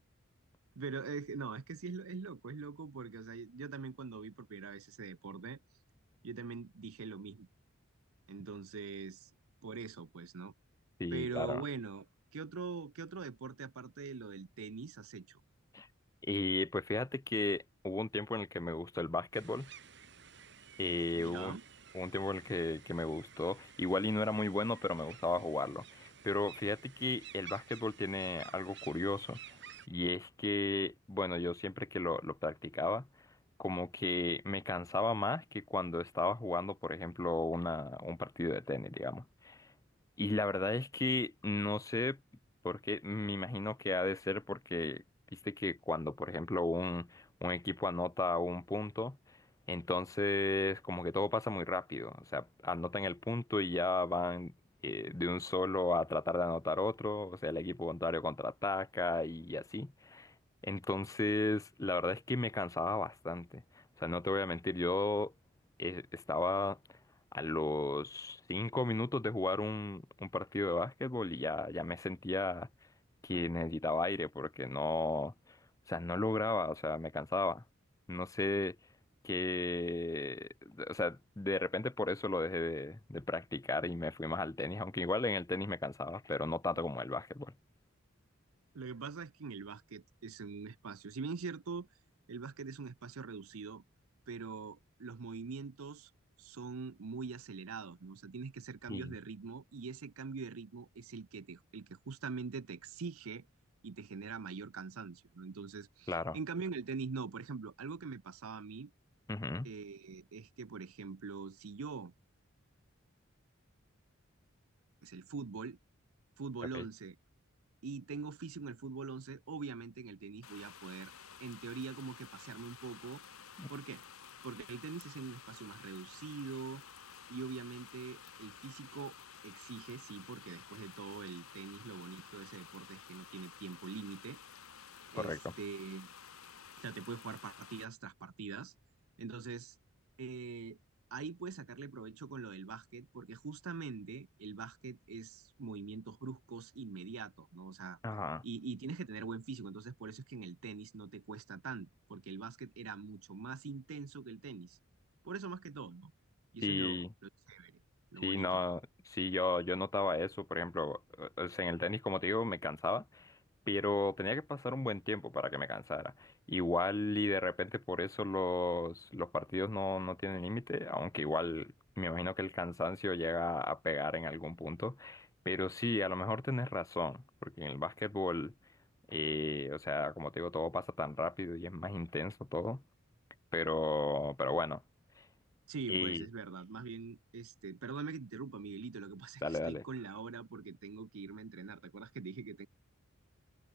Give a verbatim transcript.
Pero es que- no, es que sí es, lo- es loco, es loco porque, o sea, yo también cuando vi por primera vez ese deporte, yo también dije lo mismo. Entonces, por eso, pues, ¿no? Sí, Pero claro. bueno, ¿qué otro, qué otro deporte aparte de lo del tenis has hecho? Y pues fíjate que hubo un tiempo en el que me gustó el básquetbol. Eh, hubo ¿Ya? un, hubo un tiempo en el que, que me gustó. Igual y no era muy bueno, pero me gustaba jugarlo. Pero fíjate que el básquetbol tiene algo curioso. Y es que, bueno, yo siempre que lo, lo practicaba, como que me cansaba más que cuando estaba jugando, por ejemplo, una, un partido de tenis, digamos. Y la verdad es que no sé por qué, me imagino que ha de ser porque, viste que cuando, por ejemplo, un, un equipo anota un punto, entonces como que todo pasa muy rápido. O sea, anotan el punto y ya van eh, de un solo a tratar de anotar otro, o sea, el equipo contrario contraataca y así. Entonces, la verdad es que me cansaba bastante. O sea, no te voy a mentir, yo eh, estaba a los cinco minutos de jugar un, un partido de básquetbol y ya, ya me sentía que necesitaba aire porque no, o sea, no lograba, o sea, me cansaba. No sé qué, o sea, de repente por eso lo dejé de, de practicar y me fui más al tenis, aunque igual en el tenis me cansaba, pero no tanto como el básquetbol. Lo que pasa es que en el básquet es en un espacio. Si bien es cierto, el básquet es un espacio reducido, pero los movimientos son muy acelerados, ¿no? O sea, tienes que hacer cambios Sí. de ritmo y ese cambio de ritmo es el que te, el que justamente te exige y te genera mayor cansancio, ¿no? Entonces, Claro. en cambio en el tenis no. Por ejemplo, algo que me pasaba a mí Ujú. eh, es que, por ejemplo, si yo es el fútbol, fútbol Ok. once y tengo físico en el fútbol once obviamente en el tenis voy a poder, en teoría, como que pasearme un poco. ¿Por qué? Porque el tenis es en un espacio más reducido y obviamente el físico exige, sí, porque después de todo el tenis, lo bonito de ese deporte es que no tiene tiempo límite. Correcto. Este, o sea, te puedes jugar partidas tras partidas. Entonces, eh, ahí puedes sacarle provecho con lo del básquet, porque justamente el básquet es movimientos bruscos inmediatos, ¿no? O sea, Ajá. y, y tienes que tener buen físico. Entonces, por eso es que en el tenis no te cuesta tanto, porque el básquet era mucho más intenso que el tenis. Por eso más que todo, ¿no? Y eso es Sí, lo, lo chévere, lo sí, bonito. no, sí, yo, yo notaba eso, por ejemplo, eh, o sea, en el tenis, como te digo, me cansaba, pero tenía que pasar un buen tiempo para que me cansara. Igual y de repente por eso los, los partidos no, no tienen límite, aunque igual me imagino que el cansancio llega a pegar en algún punto. Pero sí, a lo mejor tenés razón, porque en el básquetbol, eh, o sea, como te digo, todo pasa tan rápido y es más intenso todo. Pero, pero bueno, Sí, pues y es verdad. Más bien, este, perdóname que te interrumpa, Miguelito. Lo que pasa es que dale, estoy dale. con la hora porque tengo que irme a entrenar. ¿Te acuerdas que te dije que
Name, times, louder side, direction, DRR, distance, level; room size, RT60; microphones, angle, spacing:
voice 1, 0.8-5.6 6.2-7.5 8.3-9.3 9.6-10.5 11.1-12.1 12.3-15.4 21.0-21.6 88.7-91.9 92.3-93.8 94.3-96.1 96.4-103.5 103.8-108.9 109.6-112.1 115.0-115.8 116.4-117.2 117.8-121.1 121.4-123.2 123.7-124.0 124.4-126.8 127.3-129.1 129.4-134.4 135.1-136.1 136.8-138.7 139.2-139.7 140.2-140.8 141.1-148.0 148.4-154.8 155.2-156.1 156.5-157.0 157.5-157.8 158.1-158.6 185.7-192.7, right 5 dB, 85° right, 0.6 m, -43 dB
voice 2, 11.0-11.6 15.7-15.9 16.2-19.7 20.8-21.6 21.9-29.4 29.9-33.1 33.6-39.7 40.2-42.2 42.6-45.0 45.3-49.4 49.7-54.5 54.8-60.3 60.6-63.6 64.0-65.3 65.8-66.8 67.3-72.7 73.2-75.3 75.9-77.6 78.1-78.8 79.2-87.5 98.9-99.1 106.1-106.4 109.3-109.7 116.7-116.8 123.6-123.7 135.1-135.4 148.0-148.4 156.6-157.1 158.2-158.8 159.1-163.4 163.7-178.5 179.1-182.8 183.5-184.8 185.2-185.3 185.9-186.3 189.4-189.8, left 2 dB, 15° left, 0.5 m, -35 dB
sound 1, 19.3-29.9, right 8 dB, 55° right, 3.5 m, -54 dB
sound 2, 120.4-137.8, left 7 dB, 90° left, 3.3 m, -53 dB
open air
head